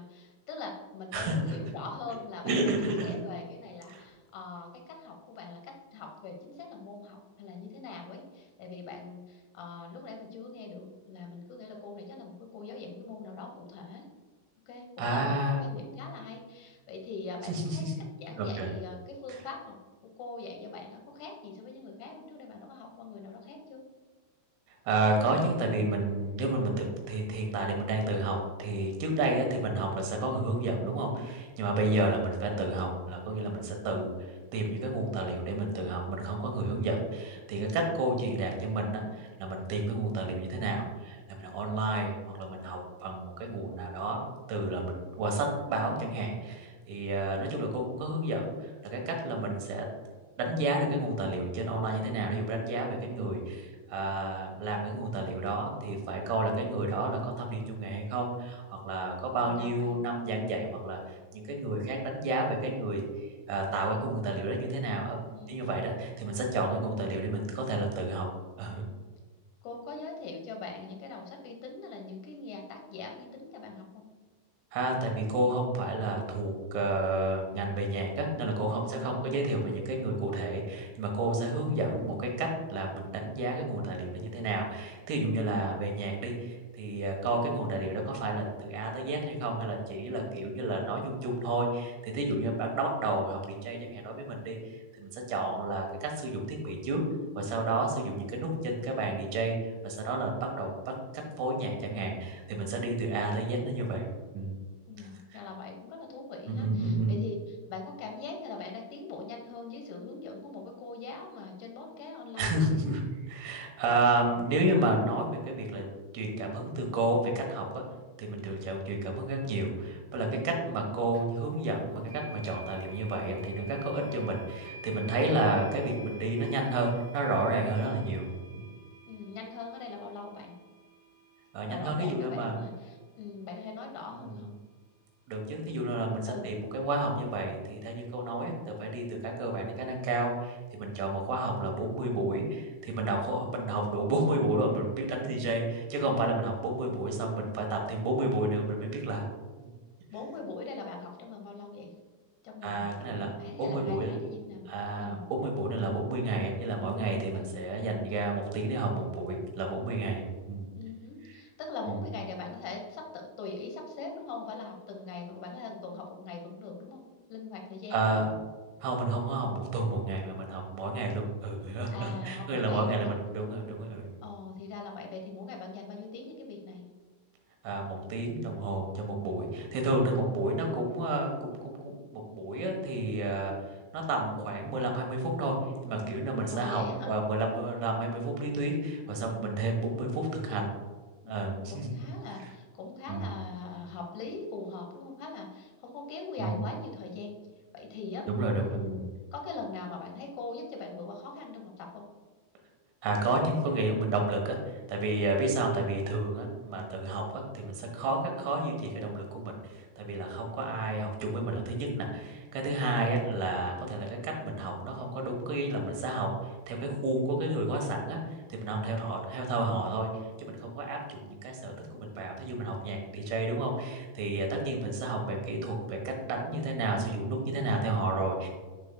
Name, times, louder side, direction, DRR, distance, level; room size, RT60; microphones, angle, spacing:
voice 1, 0.0-14.1 14.7-17.9 18.2-19.8 20.0-23.8 59.2-60.0 65.3-65.9 69.6-74.1 78.8-79.4 81.3-81.8 104.9-112.7 129.1-130.6 131.7-134.5 136.3-136.5 145.2-145.6 150.1-151.9 152.4-154.7 155.0-155.3 157.3-157.6 160.8-168.2 171.9-173.1 174.2-176.9 179.7-180.4 186.5-187.2 191.2-197.3 197.7-198.3 198.6-202.1, left 4 dB, 90° left, 2 dB, 4.0 m, -42 dB
voice 2, 1.1-1.6 2.5-3.2 3.9-4.0 15.0-15.6 17.4-17.9 18.4-18.7 19.3-19.4 24.9-44.2 44.5-49.9 50.4-65.2 65.5-68.3 68.6-68.9 74.7-97.0 97.4-104.6 105.0-105.4 106.5-107.2 112.4-117.8 118.2-128.3 128.5-128.7 131.5-132.6 134.1-134.4 135.3-149.3 149.6-149.7 152.6-154.1 154.7-160.7 161.3-161.4 161.9-162.0 167.9-168.3 168.8-174.2 177.6-183.5 183.9-185.6 185.8-190.7 191.3-192.0 193.1-193.3 196.4-196.6 198.3-199.0 203.0-228.5, right 2 dB, 85° right, 2 dB, 4.0 m, -31 dB
sound 1, 121.1-121.2 122.1-133.1, right 2 dB, 65° right, 2.8 m, -48 dB
10.5 x 6.7 x 2.2 m, 1.4 s
omnidirectional pair, 6.0 m